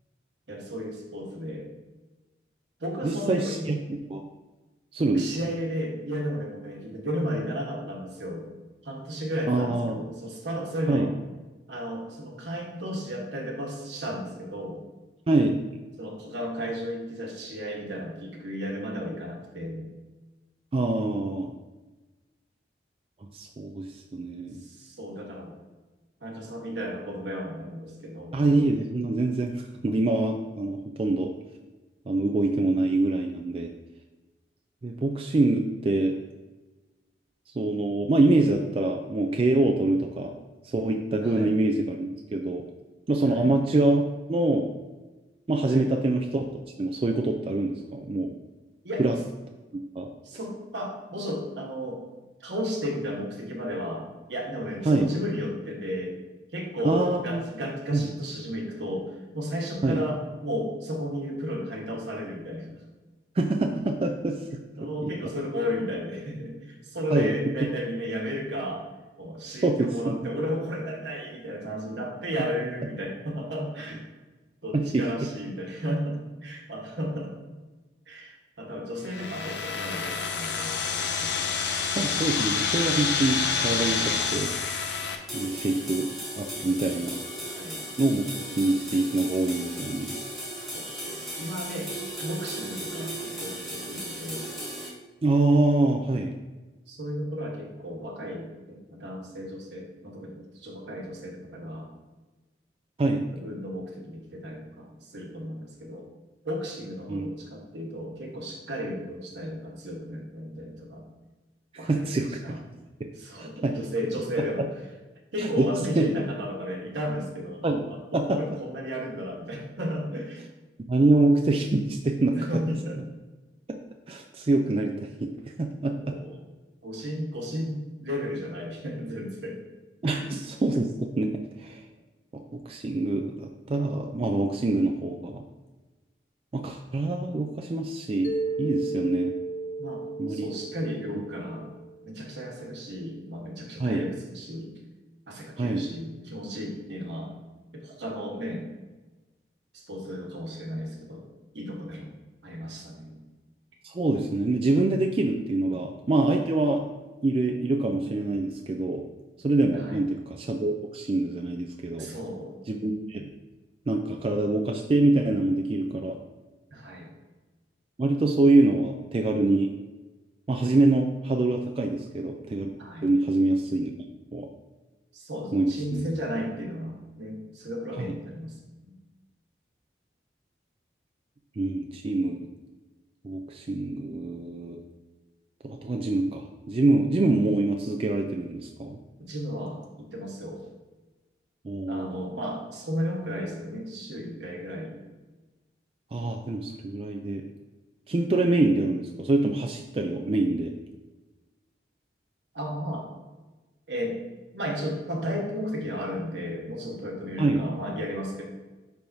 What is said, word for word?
いや、そういうスポーツで、僕はその実際試験時とかするんですか？試合でね、いやでもね、僕ね、結局夜まで行かなかったんですよ。半年ぐらいやっあたんですけど、あ、そのスタバ、それで、はい、あの、その会員同士でやったりとかはしたんですけど、はい。その他の会場行ってじゃあ試合みたいなのは結局やるまではいかなくて、ああ、そうですよね。そう、だから、患者さんみたいなことではないんですけど、あ、いえいえ、そんな全然、あの今は、あの、ほとんど、あの、動いてもないぐらいなんで、で、ボクシングって、その、まあ、イメージだったら、もう ケーオー を取るとか、そういった風なイはい。メージがあるんですけど、まあ、そのアはい。マチュアの、まあ、始めたての人たちでもそういうことってあるんですか？もう、いや、クラスとか。そ、まあ、もちろん、あの、倒してみたいな目的までは、いや、でもね、そのはい。ジムによってて、結構ガああ、ツガガシッとしたジム行くと、もう最初はい。からもうそこにいるプロに張り倒されるみたいな。もう結構そういうのが多いみたいで、それはい。で大体みんな辞めるか、もう刺激そうですよね。をもらって、俺もこれになりたいみたいな感じになってやめるみたいな。どっちからしいみたいな。あ、あとは女性とか結構いるんで、あ、そうですね。それは本当に体にとって、あのシェイプアップみたいなはい。のを目的にしていくのが多いですよね。そうですね。今ね、キックボクシングとかも結構出てくるんで、ああ、はい。そういうところは結構若い男性、女性、まあ、特にちょっと若い女性の方がはい。運動目的で来てたりとかすると思うんですけど、ボクシングの方うん。がどっちかっていうと、結構しっかり運動したりとか強くなりたりとか、若い選強くなり手が、たい。そう、はい。女性、女性でも結構まあ美人女性。な方とかね、いたんですけど、はい。あ、ここういうのこんなにやるんだな、みたいな。何を目的にしてるのかですね。強くなりたい。もう、誤信、誤信レベルじゃない、全然。そうですよね。ボクシングだったら、まあ、ボクシングの方が、まあ、体を動かしますし、いいですよね。まあ、そう、あんまり。しっかり動くから、めちゃくちゃ痩せるし、まあ、めちゃくちゃはい。体力つくし、汗かけはい。るし、気持ちいいっていうのは、やっぱ他のね、スポーツかもしれないですけど、いいとこでもありましたね。そうですね。自分でできるっていうのが、まあ相手はいる、いるかもしれないですけど、それでも、はい。なんていうか、シャドーボクシングじゃないですけど、そ自分でなんか体を動かしてみたいなのもできるから、う。はい。割とそういうのは手軽に、まあ初めのハードルは高いですけど、手はい。軽に始めやすいのかなとはそうですね。思いますね。新鮮じゃないっていうのは、ね、それはメリッはい。トありますね。うん、チーム、ボクシングと、あとはジムか。ジム、ジムももう今続けられてるんですか？おジムは行ってますよ。あの、ー、まあ、そんなに多くないですけどね、週いっかいぐらい。ああ、でもそれぐらいで。筋トレメインであるんですか？それとも走ったりをメインで。あ、まあ、えーまあ一応、まあ、ダイエット目的はあるんで、もちろんトレッドミルとか、はい。まあ、やりますけど、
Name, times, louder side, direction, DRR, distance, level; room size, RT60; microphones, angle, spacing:
voice 1, 0.5-1.7 2.8-3.7 5.1-8.5 8.8-11.1 11.7-14.8 16.0-19.9 24.6-25.5 26.2-28.4 41.2-41.5 43.2-43.5 45.7-45.9 48.8-49.0 50.2-52.0 52.4-56.2 56.5-62.8 64.8-68.8 69.2-74.0 74.6-77.3 78.1-81.3 87.4-87.8 90.7-91.9 92.2-94.4 96.9-101.9 103.3-106.1 106.4-111.1 111.8-112.6 113.2-114.7 115.3-120.4 122.3-123.0 126.0-126.4 126.8-129.6 130.0-130.3 139.8-140.0 140.3-141.7 142.0-144.7 145.3-147.4 147.7-148.6 149.7-151.2 151.5-152.1 152.4-153.2 155.7-155.8 159.7-160.0 162.0-162.6 166.7-167.1 172.8-173.1 175.1-178.5 178.8-178.9 189.2-190.6 191.9-195.0 202.5-203.1 203.9-204.2 204.5-208.4, equal, 75° right, 0 dB, 1.2 m, -34 dB
voice 2, 3.0-4.2 4.9-5.3 9.5-10.0 10.9-11.1 15.3-15.6 20.7-21.5 23.3-23.9 24.1-24.6 28.3-31.3 32.1-33.7 34.8-36.2 37.6-40.3 40.7-42.6 43.1-44.7 45.5-46.5 46.8-48.3 49.0-49.2 50.0-50.1 54.9-55.1 56.8-57.4 57.9-58.1 59.8-60.0 63.4-64.4 65.0-65.1 67.1-67.3 69.6-70.2 74.7-75.0 81.9-84.5 85.3-86.1 86.4-87.2 88.0-88.3 88.5-90.1 95.2-96.3 103.0-103.3 107.1-107.3 111.9-112.6 113.4-113.8 115.4-115.7 116.0-116.2 117.6-118.4 120.9-122.4 124.1-125.3 125.6-125.9 130.0-131.3 131.6-131.8 132.5-135.4 136.5-138.3 138.6-139.3 140.2-140.5 143.8-144.1 145.6-145.9 153.8-156.8 157.2-159.0 159.4-162.1 162.7-163.3 163.9-166.2 168.0-169.7 170.5-172.7 173.0-173.9 174.3-174.5 175.5-176.1 181.6-182.4 183.2-184.8 185.6-189.0 191.6-192.2 196.1-197.4 198.1-200.7 207.4-207.6, right 2 dB, 30° right, 3 dB, 0.3 m, -25 dB
sound 1, 79.0-85.2, left 5 dB, 80° left, 0.7 m, -28 dB
sound 2, 85.3-94.9, right 1 dB, ahead, 1.7 m, -36 dB
Mallet percussion, 138.2-142.4, right 3 dB, 40° left, 0.7 m, -34 dB
10.0 x 3.5 x 2.7 m, 1.2 s
head